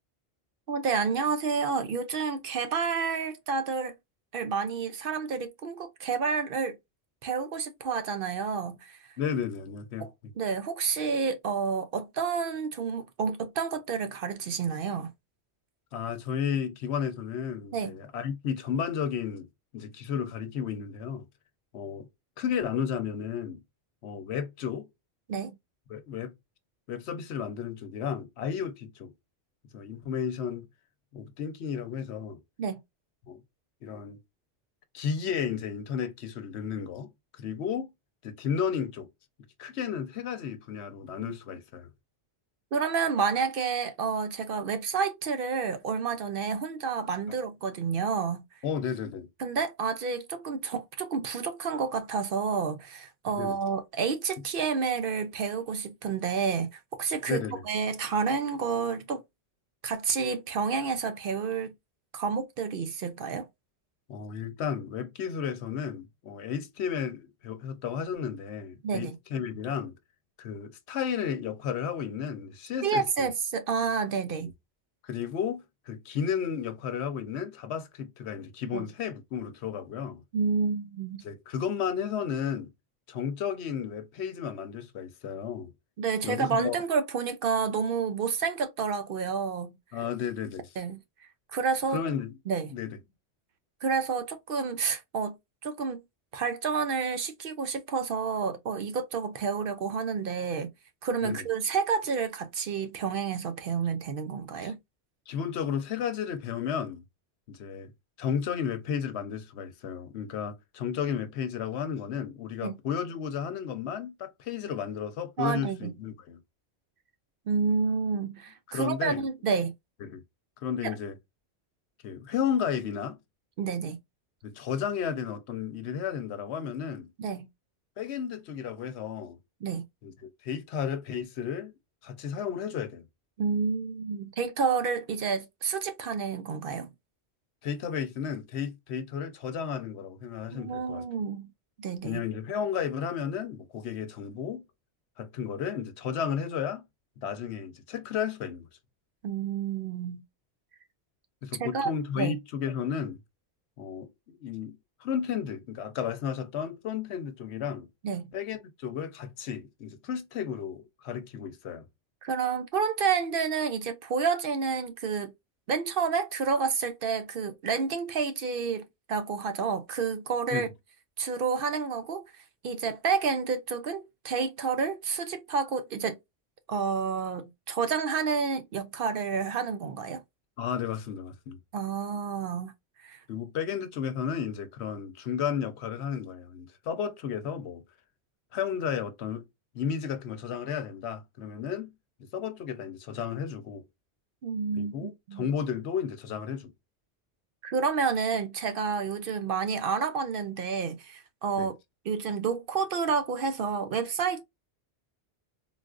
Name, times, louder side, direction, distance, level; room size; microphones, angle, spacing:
voice 1, 0.7-3.9 4.3-6.8 7.2-9.2 10.0-10.1 10.4-15.1 17.7-17.9 25.3-25.6 32.6-32.8 42.7-48.4 49.4-59.2 59.8-61.7 62.1-63.5 68.8-69.2 72.8-74.5 78.7-78.9 80.3-81.2 86.0-89.8 90.8-91.0 91.5-92.0 92.5-92.7 93.8-95.3 95.6-96.0 96.3-100.7 101.0-104.8 112.6-112.8 115.4-115.9 117.5-119.7 120.8-121.0 123.6-124.0 127.2-127.5 129.6-129.8 133.4-136.9 140.5-141.5 141.8-142.2 149.2-150.2 151.6-151.9 152.2-152.4 158.0-158.3 162.2-165.3 165.7-170.7 171.2-176.2 176.7-180.2 181.7-182.7 183.0-183.2 194.4-195.5 197.6-201.7 202.1-204.4, right 5 dB, 60° right, 0.7 m, -29 dB
voice 2, 9.2-10.1 15.9-19.5 19.7-21.2 21.7-22.1 22.4-23.6 24.0-24.9 25.9-26.3 26.9-29.1 29.7-30.7 31.1-32.4 33.3-33.4 33.8-34.2 34.9-37.9 38.2-39.1 39.6-41.9 48.6-49.3 53.3-53.5 57.3-57.6 64.1-69.9 70.4-73.3 75.0-80.2 81.2-82.7 83.1-85.7 86.2-86.8 89.9-90.7 91.9-92.3 92.7-93.0 101.2-101.4 104.6-104.7 105.3-107.0 107.5-107.9 108.2-116.4 118.7-119.2 120.0-120.2 120.6-121.1 122.0-123.2 124.4-127.1 128.0-129.4 130.0-131.7 132.0-133.0 137.6-141.0 142.0-144.6 145.2-146.8 147.2-148.6 151.4-153.2 153.8-157.9 158.3-161.8 170.5-170.7 180.6-181.6 183.3-187.8 188.5-189.4 189.7-191.9 192.2-193.8 194.8-196.7 201.6-201.7, left 7 dB, 75° left, 0.9 m, -33 dB
3.9 x 2.4 x 2.3 m
omnidirectional pair, 1.1 m